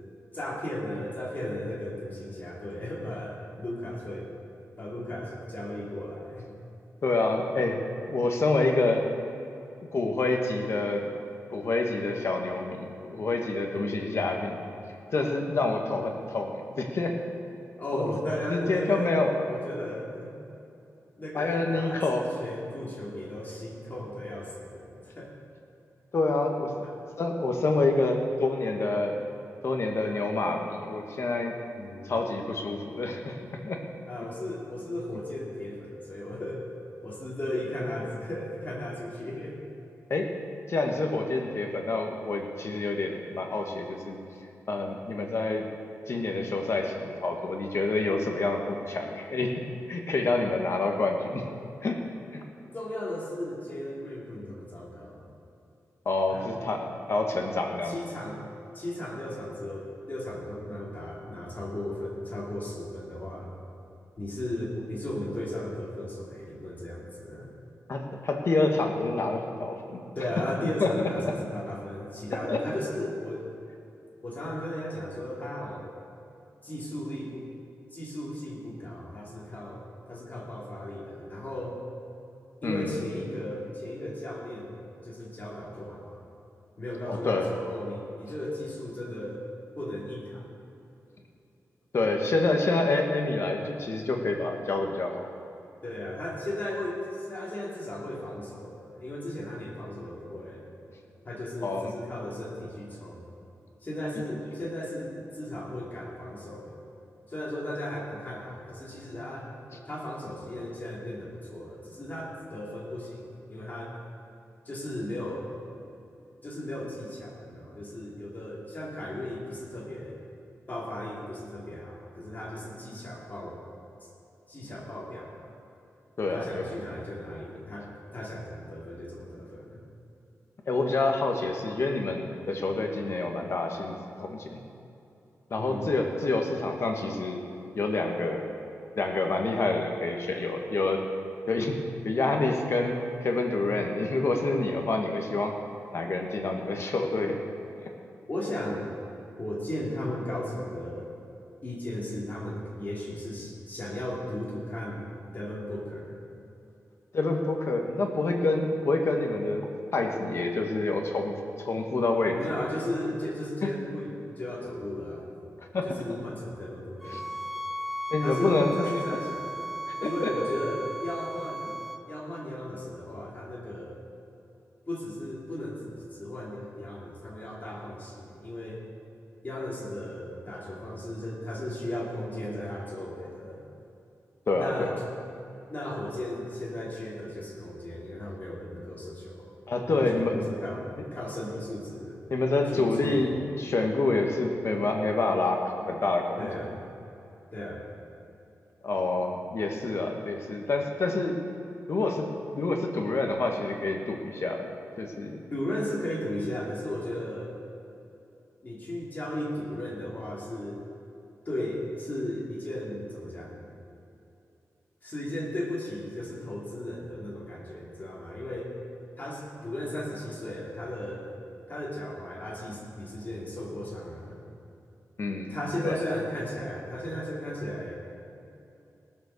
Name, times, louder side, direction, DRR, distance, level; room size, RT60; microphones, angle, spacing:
voice 1, 0.3-4.3 4.8-6.5 13.7-14.3 17.8-19.1 19.5-20.3 21.2-25.3 26.8-26.9 31.7-32.3 34.1-36.7 37.0-39.6 52.7-55.3 56.3-56.5 57.8-58.4 58.7-63.5 64.2-67.5 70.1-73.4 74.2-75.9 76.6-77.5 77.9-81.8 82.6-86.2 86.7-89.4 89.8-90.4 95.8-100.6 101.2-103.3 103.8-106.8 107.3-109.5 109.8-113.9 114.6-115.5 116.4-120.2 120.7-123.7 124.5-125.4 126.3-129.8 135.6-136.0 148.3-148.9 149.4-151.1 151.6-156.2 162.3-165.3 165.8-167.2 168.2-169.7 170.0-171.8 172.1-174.0 174.9-178.8 179.4-183.6 184.5-185.0 185.7-189.5 189.9-192.2 192.7-193.3 196.4-196.7 197.5-197.8 205.5-207.6 208.6-210.8 211.4-213.6 215.0-218.7 219.2-221.3 221.7-224.4 225.5-227.9, left 1 dB, 30° left, -4 dB, 3.1 m, -36 dB
voice 2, 7.0-7.8 8.1-9.1 9.9-11.1 11.5-14.6 15.1-17.2 17.9-18.1 18.5-19.4 21.3-22.2 26.1-26.7 27.2-29.3 29.6-31.5 32.0-33.8 40.1-40.3 40.7-44.2 44.7-45.7 46.1-51.5 51.8-52.0 52.3-52.4 56.0-58.0 67.9-70.0 70.8-71.1 72.5-72.6 82.6-83.0 87.1-87.5 91.9-95.2 101.6-102.0 126.2-126.7 130.7-134.6 135.5-137.4 137.7-138.5 139.0-141.0 141.5-145.5 145.9-147.4 147.8-147.9 157.1-159.7 159.9-162.4 165.7-166.2 167.1-167.2 168.1-168.8 170.0-170.1 184.5-184.9 189.7-190.4 190.9-191.0 192.3-196.4 198.8-201.4 201.9-202.3 202.5-204.7 205.0-205.4 225.2-225.6 225.8-226.0, left 3 dB, 55° left, 2 dB, 1.5 m, -28 dB
sound 1, 167.0-172.0, equal, ahead, 0.6 m, -36 dB
18.0 x 7.1 x 6.6 m, 2.7 s
wide cardioid pair, 145°, 6 cm